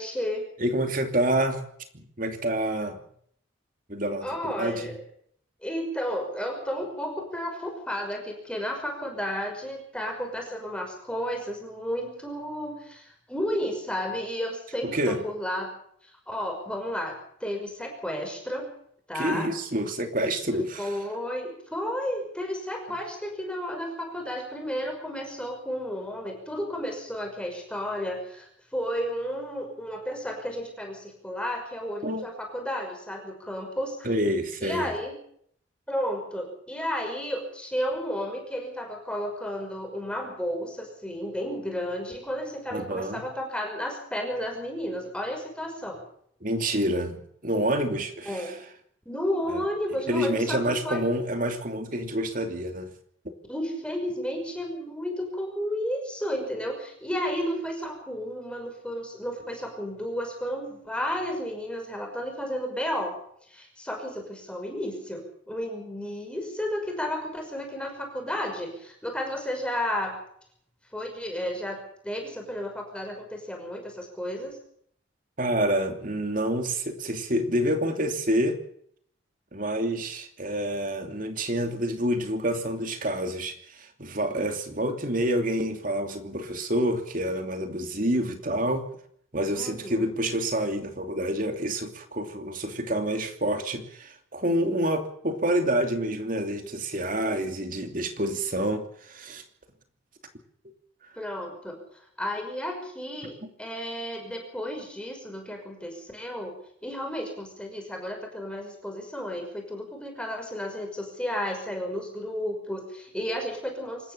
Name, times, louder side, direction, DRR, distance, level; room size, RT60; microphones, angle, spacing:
voice 1, 0.0-0.4 4.2-5.0 5.6-15.7 16.0-18.7 19.1-19.5 20.8-34.1 34.6-35.1 35.9-46.0 48.3-48.6 49.1-51.0 53.5-63.1 63.5-70.2 70.9-74.6 89.5-90.2 101.1-106.5 106.8-114.1, equal, 5° left, 2 dB, 5.8 m, -32 dB
voice 2, 0.6-1.6 1.9-3.0 3.9-4.9 14.8-15.2 19.1-21.0 32.0-32.2 34.0-34.9 42.7-43.2 46.4-48.6 50.1-52.9 75.4-78.6 79.5-88.8 89.3-99.4, right 1 dB, 40° right, 6 dB, 2.8 m, -28 dB
26.5 x 14.0 x 7.1 m, 0.65 s
head